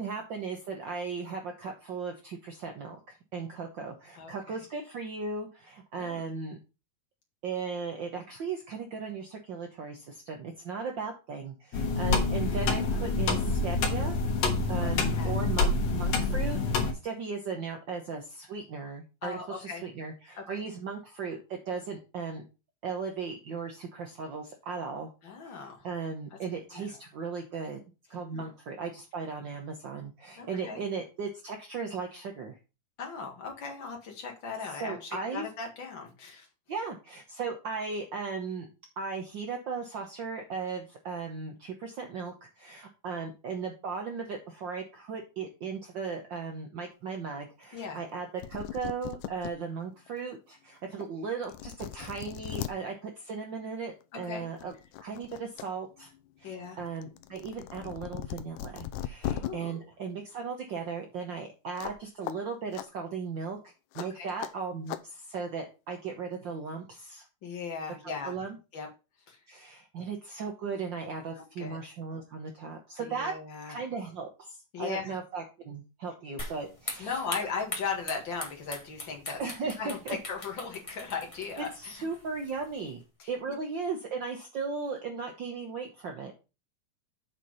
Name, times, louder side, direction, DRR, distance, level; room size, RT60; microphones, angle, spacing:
voice 1, 0.0-6.6 7.4-14.2 14.7-22.4 22.8-25.1 25.5-27.8 28.1-32.6 34.6-35.4 36.7-38.7 39.0-54.7 55.0-56.1 56.4-63.6 63.9-67.3 68.0-68.6 69.5-73.3 73.7-77.2 79.4-80.2 81.6-86.4, right 5 dB, 75° right, 3 dB, 1.0 m, -37 dB
sound 1, 11.7-16.9, left 3 dB, 65° left, 2.4 m, -27 dB
voice 2, 14.8-15.3 19.2-19.8 20.5-20.6 25.2-25.9 26.7-27.0 28.3-28.5 30.4-30.8 33.0-36.5 47.7-48.0 54.2-54.5 56.4-56.8 59.3-59.8 64.1-64.3 67.4-68.3 68.7-68.9 69.3-69.4 71.3-71.8 73.0-73.8 74.7-75.2 77.0-79.4 79.8-82.1 83.2-83.3, left 5 dB, 40° left, 1 dB, 2.3 m, -38 dB
sound 2, 48.1-48.2 48.4-49.5 50.1-50.2 51.0-51.1 51.4-52.7 54.0-54.2 54.6-55.7 56.0-59.5 61.8-62.0 62.3-62.4 62.7-62.9 63.9-64.1 64.4-64.5 64.9-65.0, left 12 dB, 85° left, 2.1 m, -38 dB
sound 3, 76.4-83.0, left 2 dB, 25° left, 0.7 m, -42 dB
8.1 x 4.4 x 5.4 m, 0.31 s
omnidirectional pair, 3.6 m